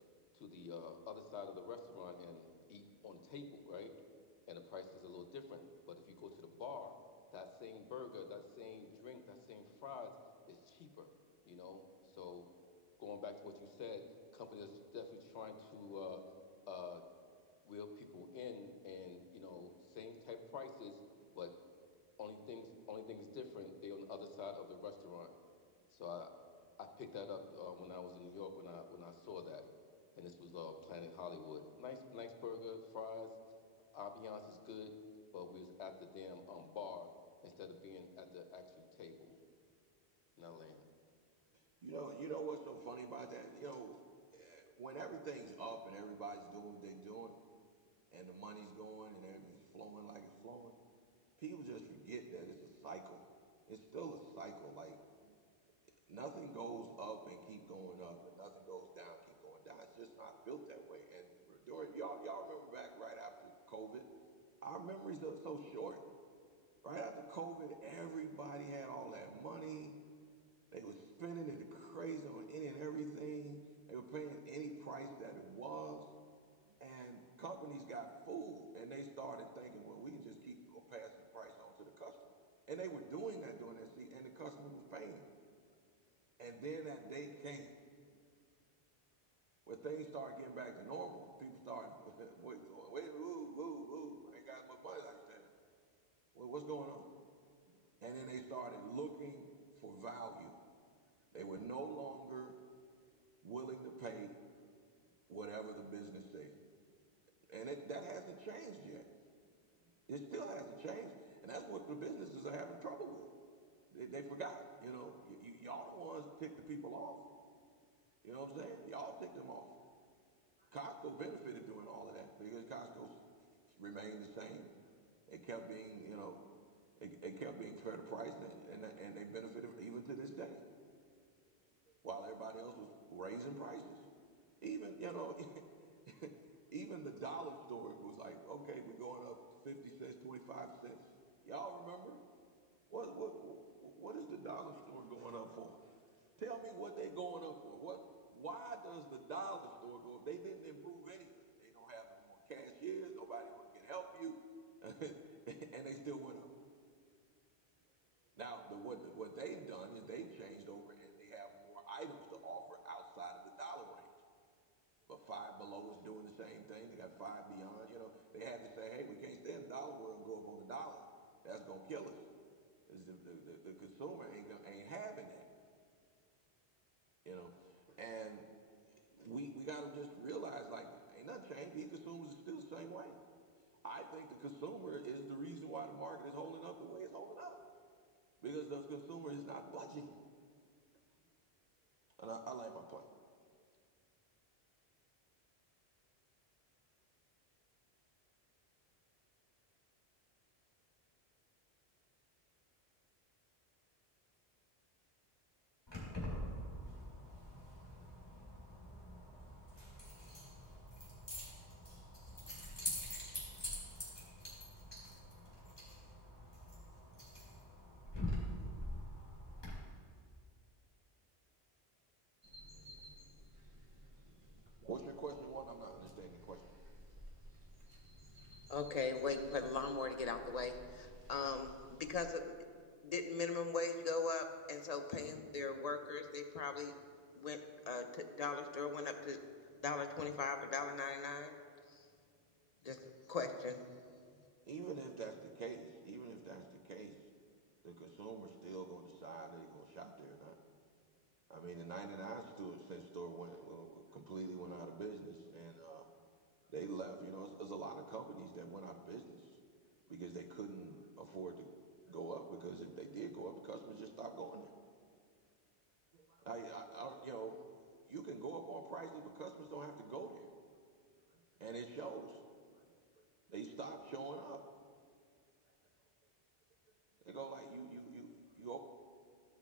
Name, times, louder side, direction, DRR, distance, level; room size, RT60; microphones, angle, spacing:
voice 1, 0.3-3.9 4.5-6.9 7.3-10.1 10.5-11.1 11.5-12.5 13.0-14.0 14.3-16.2 16.7-17.1 17.6-21.0 21.3-21.5 22.2-25.3 25.9-26.3 26.8-29.7 30.2-33.3 33.9-34.9 35.3-37.1 37.4-39.4 40.4-40.9, left 5 dB, 80° left, 7 dB, 1.0 m, -49 dB
voice 2, 41.8-44.0 44.3-47.4 48.1-50.7 51.4-53.2 53.7-55.0 55.2-55.4 56.1-64.1 64.6-66.0 66.8-70.0 70.7-73.6 73.9-76.1 76.8-82.2 82.7-85.2 86.4-87.7 89.7-95.5 96.3-97.1 97.7-99.5 99.8-100.5 101.3-102.5 103.4-104.4 105.3-106.5 107.5-109.1 110.1-113.3 113.9-117.2 118.2-119.7 120.6-123.2 123.8-124.7 125.3-126.4 127.0-130.6 132.0-134.0 134.6-135.7 136.1-136.4 136.7-139.4 139.6-141.0 141.4-142.2 142.9-146.0 146.4-148.0 148.3-151.3 151.6-154.3 154.8-156.5 158.4-164.1 165.1-171.1 171.4-172.2 172.9-175.5 177.3-178.6 178.9-183.2 183.8-187.6 188.4-190.2 192.2-193.1 224.8-226.7 244.7-247.3 247.8-250.5 251.5-256.1 256.7-259.6 260.1-261.7 262.1-264.8 266.1-267.7 268.1-270.5 271.3-272.4 273.2-274.7 277.2-278.8, right 4 dB, 55° right, 4 dB, 0.5 m, -47 dB
Keys jangling, 205.9-219.7, left 1 dB, 20° left, 2.2 m, -45 dB
sound 1, 222.4-232.3, equal, 30° right, 1.0 m, -57 dB
voice 3, 228.7-232.5 233.0-236.9 237.4-237.6 237.9-239.4 239.8-241.5 241.9-242.0 242.8-243.0 243.3-243.8, left 4 dB, 50° left, 7 dB, 0.5 m, -40 dB
14.0 x 5.8 x 3.6 m, 2.1 s
omnidirectional pair, 1.1 m